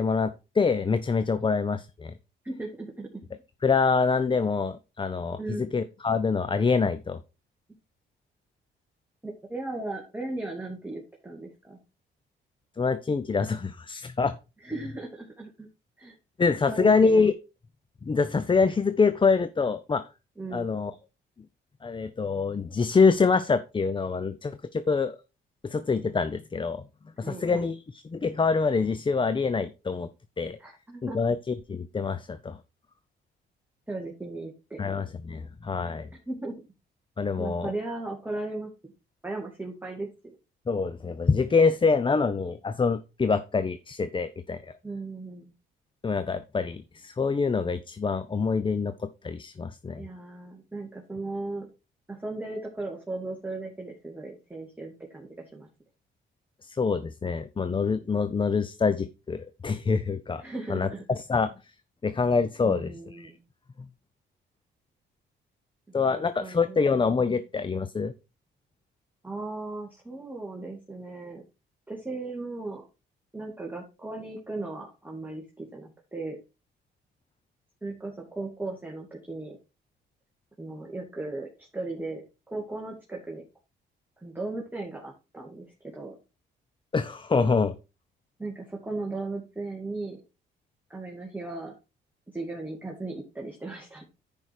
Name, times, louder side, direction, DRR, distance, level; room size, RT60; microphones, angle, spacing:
voice 1, 0.0-2.1 3.6-7.2 12.8-14.4 16.4-17.3 18.0-20.1 20.5-20.9 21.8-25.2 25.6-26.8 27.2-30.1 30.4-30.6 31.0-32.6 34.8-36.1 37.2-37.7 40.7-44.6 46.0-50.0 56.7-60.4 60.7-61.5 62.0-63.3 63.8-63.9 65.9-68.1 86.9-87.8, left 4 dB, 25° left, 12 dB, 0.7 m, -25 dB
voice 2, 2.4-3.2 5.4-5.7 9.2-11.8 14.6-15.7 16.0-16.2 16.7-17.3 20.4-20.7 27.2-27.7 30.6-31.2 33.9-34.8 36.3-36.6 37.4-38.7 39.2-40.4 44.8-45.5 50.0-51.7 52.1-55.7 60.4-61.0 62.6-63.4 66.1-66.8 69.2-71.4 71.9-72.8 73.3-76.4 77.8-79.6 80.6-82.2 82.5-83.4 84.2-86.2 88.4-90.2 90.9-91.7 92.3-94.1, right 2 dB, 10° right, -1 dB, 2.7 m, -37 dB
9.9 x 5.4 x 4.8 m, 0.29 s
cardioid pair, 90°, 20 cm